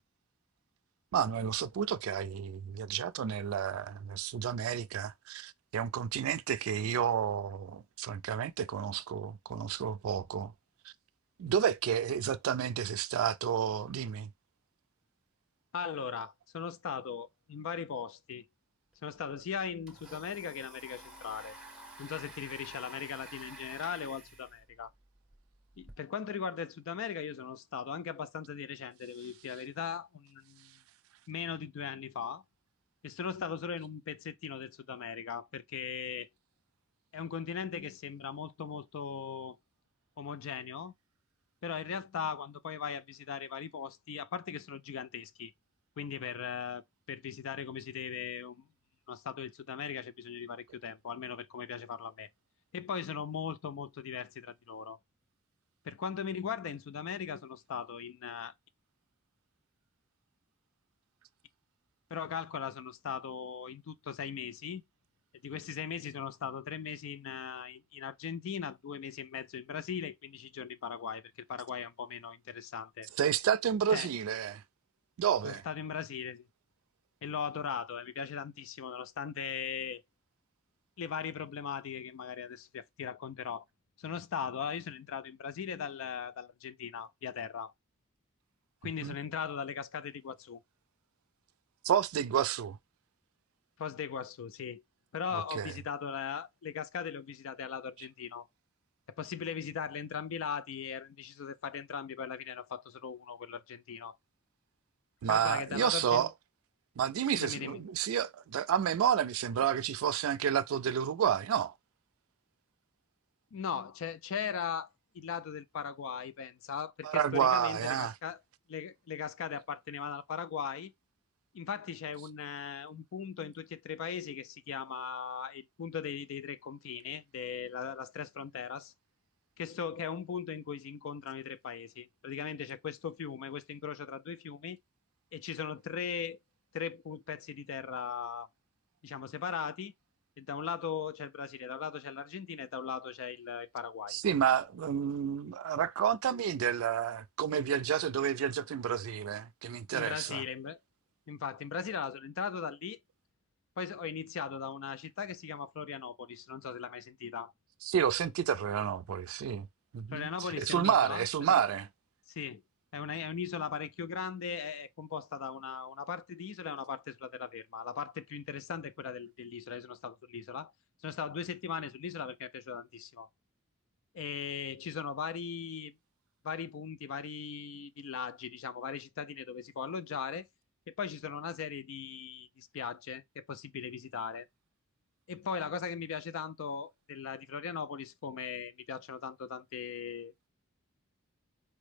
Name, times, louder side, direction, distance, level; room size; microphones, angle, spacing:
voice 1, 1.1-10.5 11.4-14.3 73.2-74.6 75.2-75.6 88.8-89.2 91.8-92.8 95.3-95.7 98.0-98.1 105.2-106.3 107.0-111.7 117.0-118.1 144.1-150.5 157.8-159.7 159.9-161.9, right 8 dB, 80° right, 0.3 m, -30 dB
voice 2, 15.7-18.5 19.0-21.6 22.0-24.9 25.8-30.8 31.3-32.4 33.0-36.3 37.1-39.6 40.2-40.9 41.6-45.5 46.0-48.7 49.1-52.3 52.7-55.0 55.8-58.5 62.1-64.8 65.4-71.2 71.5-73.1 73.9-74.1 75.4-76.4 77.2-80.0 81.0-83.6 84.0-87.7 88.8-90.6 93.8-94.8 95.1-98.5 99.2-104.2 105.3-106.3 107.3-107.8 113.5-114.9 115.1-118.4 118.7-120.9 121.5-128.9 129.6-134.8 135.3-136.4 136.7-138.5 139.0-139.9 140.4-144.2 149.9-150.8 151.3-153.0 153.8-157.5 160.1-161.6 162.4-162.6 162.9-170.7 171.0-173.3 174.1-176.0 176.4-180.5 180.9-184.5 185.3-190.5, left 7 dB, 70° left, 0.4 m, -39 dB
Domestic sounds home sounds, 18.9-19.0 19.3-25.9, right 1 dB, 5° right, 0.6 m, -51 dB
4.4 x 2.0 x 3.1 m
head